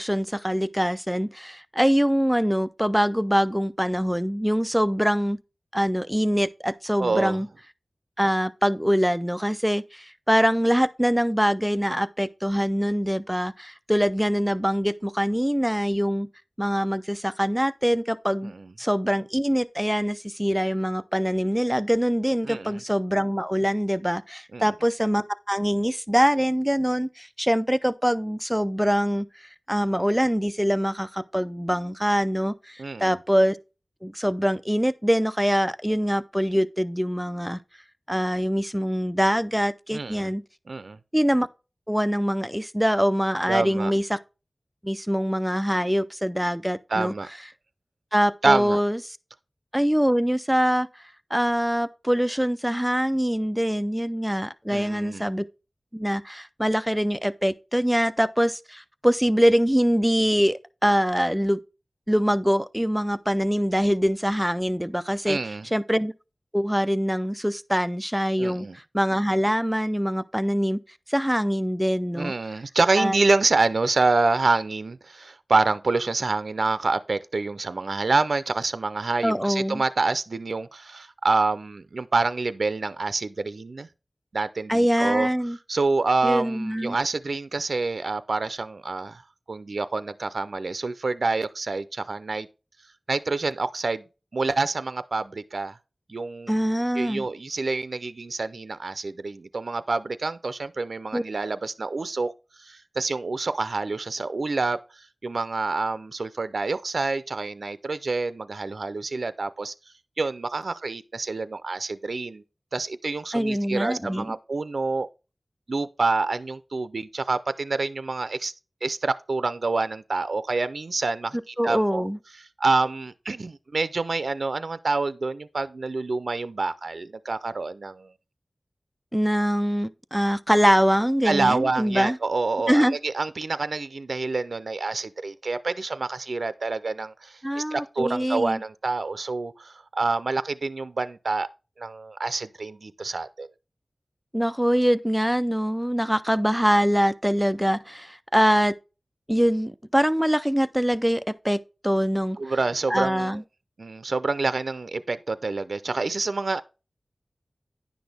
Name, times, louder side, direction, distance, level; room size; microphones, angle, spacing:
voice 1, 0.0-5.4 5.7-7.5 8.2-16.3 16.6-18.5 18.8-33.6 34.0-37.6 38.1-40.4 41.1-41.5 41.9-44.2 44.8-47.1 48.1-49.0 49.7-50.9 51.3-55.4 55.9-61.6 62.1-66.1 66.5-70.8 71.1-72.3 73.0-73.2 79.2-79.8 84.7-85.6 86.2-87.0 96.5-97.3 101.1-101.2 113.3-114.3 121.6-122.2 129.1-132.2 132.7-133.0 137.4-138.6 144.3-148.7 149.3-151.6 151.8-152.4 152.9-153.4, equal, 5° right, 0.4 m, -24 dB
voice 2, 7.0-7.4 18.4-18.6 22.4-22.8 24.5-24.7 32.8-33.2 39.9-40.3 40.7-41.0 43.5-43.9 46.9-47.3 48.4-48.8 54.7-55.2 65.3-65.7 68.4-68.8 72.1-83.9 84.3-85.3 85.7-89.2 89.5-92.5 93.1-94.0 94.3-95.8 96.1-102.3 102.6-109.7 110.2-112.4 112.7-115.1 115.7-118.5 118.8-122.1 122.6-128.1 131.2-141.5 141.8-143.5 152.4-153.4 153.8-156.6, right 3 dB, 80° right, 0.4 m, -27 dB
10.5 x 6.0 x 3.4 m
wide cardioid pair, 70°, 0 cm